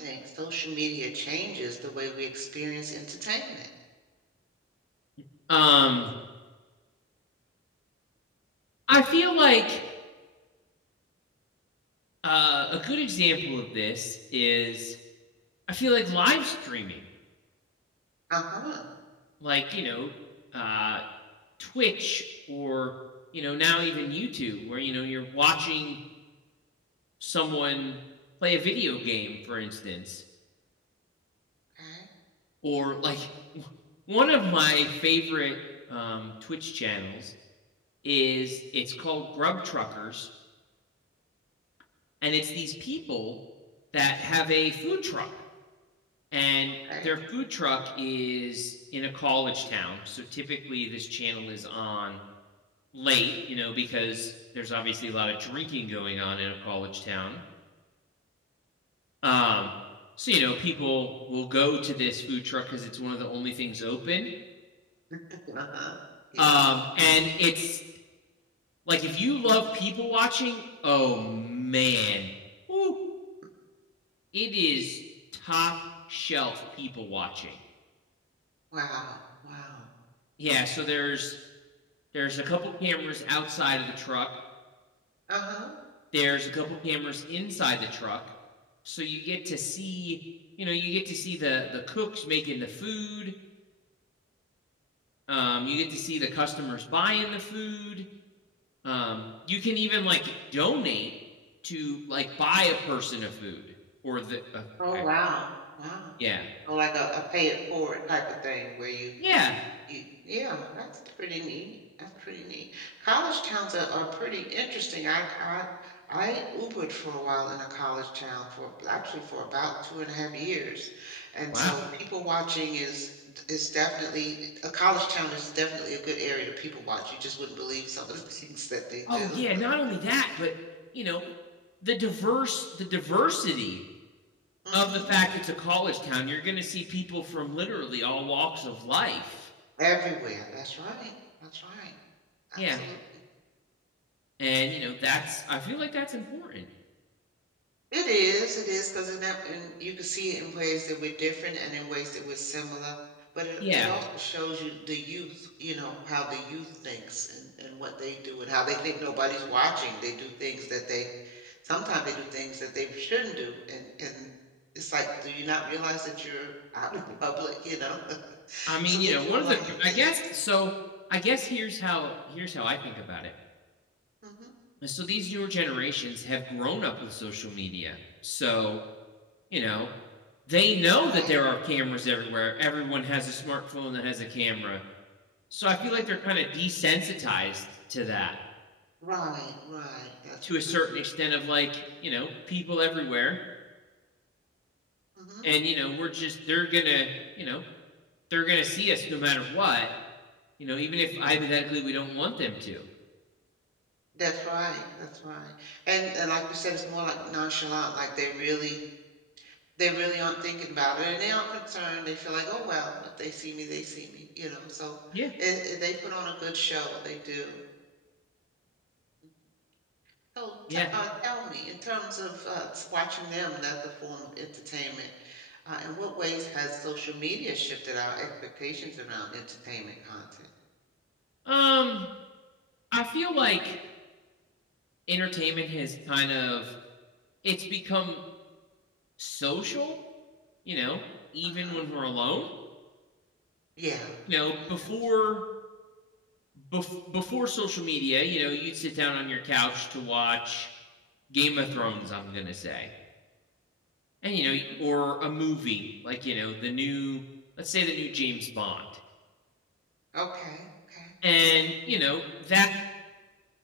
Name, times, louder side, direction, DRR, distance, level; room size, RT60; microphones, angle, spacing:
voice 1, 0.0-3.7 18.3-18.9 31.8-32.1 46.9-47.1 65.5-65.9 66.3-66.4 78.7-79.2 79.4-79.9 85.3-85.7 104.8-105.5 105.8-106.1 106.7-109.1 109.9-110.9 111.2-121.8 122.1-124.3 124.7-129.4 134.6-135.1 139.8-141.1 141.4-141.9 142.5-143.0 147.9-152.9 153.3-164.3 164.7-168.0 168.5-170.0 174.2-174.5 181.1-181.3 185.7-186.1 189.0-190.4 190.7-190.8 195.2-195.5 201.3-201.4 204.1-208.8 209.4-217.6 220.4-228.3 228.6-230.5 241.4-241.8 243.8-244.2 251.7-252.1 254.7-254.8 260.1-261.1, right 2 dB, 55° right, 3 dB, 4.4 m, -32 dB
voice 2, 5.5-6.1 8.9-9.8 12.2-15.0 15.7-17.0 19.4-20.1 20.5-21.0 21.6-22.2 22.5-22.9 23.3-26.0 27.2-28.0 28.4-30.2 32.6-33.3 33.5-33.7 34.1-35.6 35.9-37.3 38.0-40.3 42.2-43.4 43.9-45.3 46.3-46.7 47.0-52.2 52.9-57.4 59.2-59.7 60.2-64.3 66.4-67.8 68.9-72.3 72.7-72.9 74.3-75.0 75.4-75.7 76.1-77.6 80.4-81.3 82.1-84.3 86.1-88.2 88.9-90.2 90.6-93.3 95.3-98.0 98.8-101.1 101.6-103.6 104.0-104.6 104.9-105.0 106.2-106.5 109.2-109.6 121.5-121.7 129.1-130.5 130.9-131.3 131.8-133.8 134.7-139.5 142.6-142.8 144.4-146.7 153.6-153.9 168.7-170.7 171.1-173.3 174.8-178.0 178.2-178.8 179.5-179.9 180.5-184.8 185.5-187.6 187.9-188.3 190.4-193.4 195.4-197.1 197.4-197.6 198.3-199.9 200.6-202.8 215.1-215.3 220.7-220.9 231.5-232.1 232.9-233.8 235.1-236.7 237.4-238.2 239.2-240.0 240.7-241.0 241.3-242.5 244.3-245.4 246.7-250.7 251.3-252.9 254.2-257.2 257.6-258.8 261.2-262.7, left 4 dB, 80° left, 3 dB, 2.8 m, -28 dB
28.0 x 21.5 x 5.3 m, 1.3 s
head